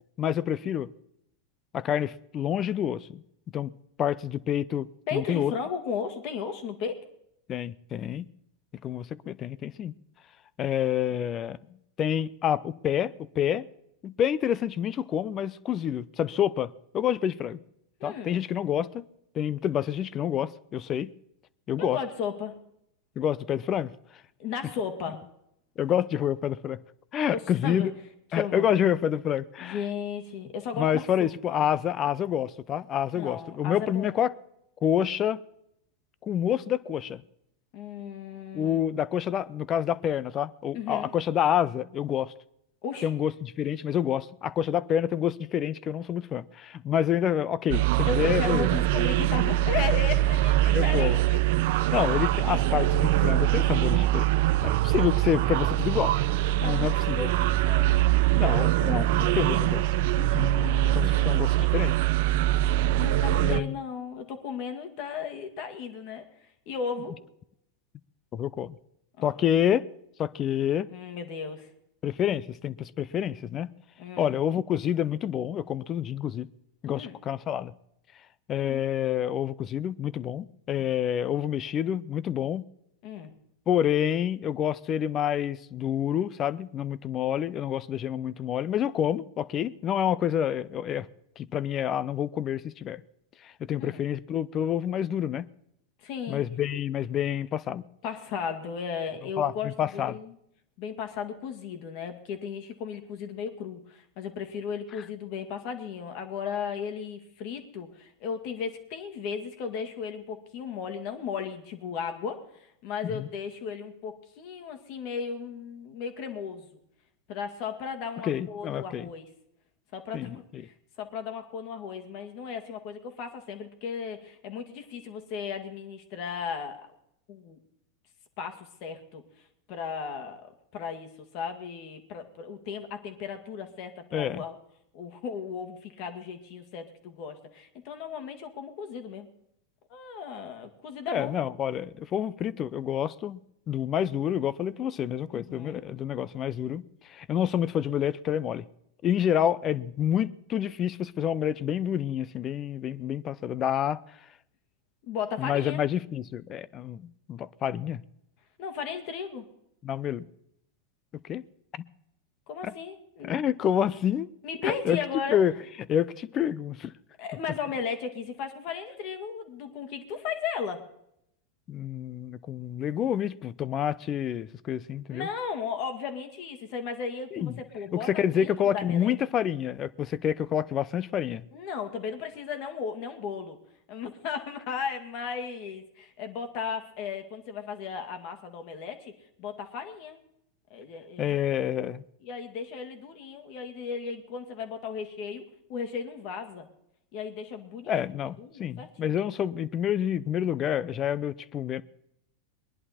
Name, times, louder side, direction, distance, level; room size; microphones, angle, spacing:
voice 1, 0.2-0.9 1.7-3.2 3.5-3.7 4.0-5.5 7.5-8.3 8.8-9.9 10.6-13.7 14.0-17.6 18.0-19.1 19.3-21.1 21.7-22.0 23.2-23.9 25.8-26.8 27.1-27.9 28.3-29.8 30.7-34.3 34.8-35.4 36.2-37.2 38.5-42.3 43.0-48.7 50.7-51.2 51.9-54.3 54.6-56.1 56.6-57.3 58.3-59.9 60.3-62.0 63.4-63.7 68.3-68.8 69.2-69.9 70.2-70.9 72.0-73.7 74.2-76.5 76.8-77.7 78.5-82.7 83.7-91.1 91.4-93.0 93.4-95.5 96.3-97.8 99.4-100.2 113.0-113.3 118.2-119.1 120.1-120.6 134.1-134.4 141.1-143.4 143.7-146.8 147.1-148.6 149.0-154.0 155.4-158.0 159.8-160.3 161.3-161.4 162.6-162.7 163.2-164.3 164.6-165.0 165.3-165.5 165.8-166.9 171.7-175.3 177.3-177.5 177.9-181.4 191.2-192.0 197.9-201.8, left 10 dB, 35° left, 0.6 m, -28 dB
voice 2, 5.1-7.1 18.0-18.4 21.8-22.6 24.4-25.3 27.3-27.9 28.3-28.7 29.6-31.6 33.1-34.2 37.7-38.8 40.7-41.1 42.8-43.1 48.1-52.0 56.6-58.1 60.1-61.3 63.0-67.2 69.2-69.3 70.9-71.7 74.0-74.3 76.9-77.1 78.5-78.8 80.7-80.9 83.0-83.3 93.8-94.0 96.0-96.4 98.0-100.3 100.8-116.7 117.3-119.3 119.9-126.9 127.3-127.6 128.4-129.2 129.7-134.6 134.9-139.3 139.9-141.4 145.3-145.8 155.0-155.9 158.6-159.5 162.5-163.4 164.4-165.4 167.2-170.8 175.1-179.1 181.5-183.6 183.9-189.1 189.4-190.2 190.7-191.4 192.2-195.4 195.7-196.7 197.1-197.9 198.4-199.1, left 6 dB, 55° left, 2.2 m, -35 dB
sound 1, 47.7-63.6, right 15 dB, 60° right, 0.5 m, -23 dB
21.0 x 11.0 x 4.3 m
hypercardioid pair, 95°, 0 cm